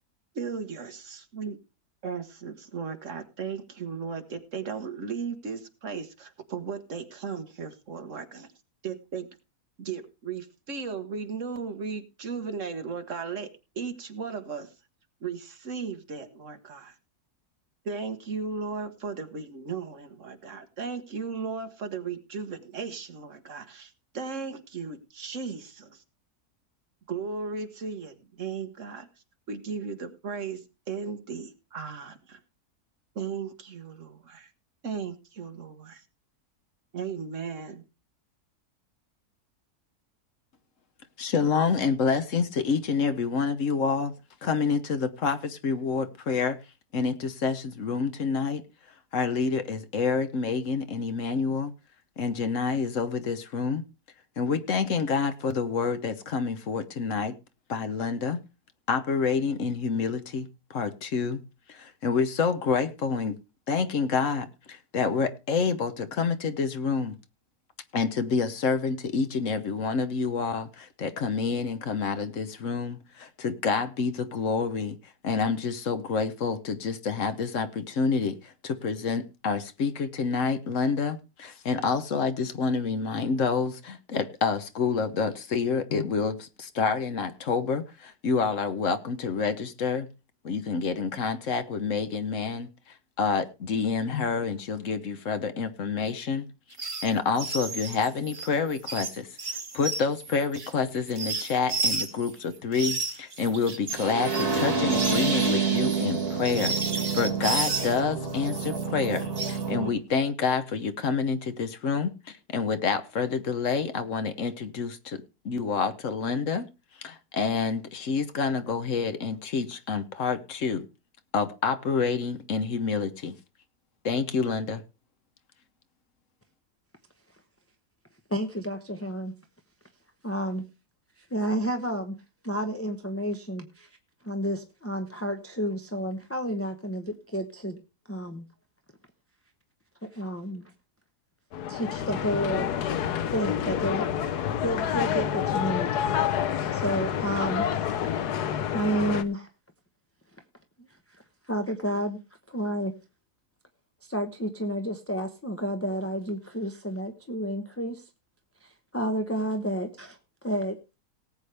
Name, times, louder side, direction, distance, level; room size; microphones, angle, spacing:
voice 1, 0.4-1.6 2.0-8.5 8.8-9.3 9.8-13.5 13.8-14.7 15.2-16.9 17.9-26.0 27.1-29.1 29.5-32.4 33.2-34.5 34.8-36.0 36.9-37.8, right 5 dB, 55° right, 1.6 m, -36 dB
voice 2, 41.2-44.2 44.4-46.6 46.9-48.6 49.1-51.7 52.2-53.8 54.4-57.4 57.7-58.4 58.9-61.4 61.7-63.4 63.7-67.2 67.9-75.0 75.2-90.1 90.4-96.5 97.0-116.7 117.0-120.9 121.3-123.4 124.0-124.8, left 5 dB, 60° left, 1.2 m, -28 dB
sound 1, 96.7-97.1 97.3-102.3 102.7-108.0 108.4-109.6, right 3 dB, 35° right, 1.3 m, -33 dB
sound 2, 103.9-109.9, right 5 dB, 80° right, 3.2 m, -28 dB
voice 3, 128.3-129.3 130.2-130.6 131.3-132.2 132.4-133.9 134.2-137.8 138.1-138.4 140.0-140.7 141.7-142.7 143.3-144.2 144.6-145.9 146.7-147.7 148.7-149.5 150.8-150.9 151.5-152.2 152.5-152.9 154.0-158.0 158.6-160.8, equal, 10° left, 0.7 m, -30 dB
sound 3, 141.5-149.2, left 9 dB, 85° left, 1.4 m, -28 dB
18.5 x 8.2 x 3.4 m
omnidirectional pair, 1.6 m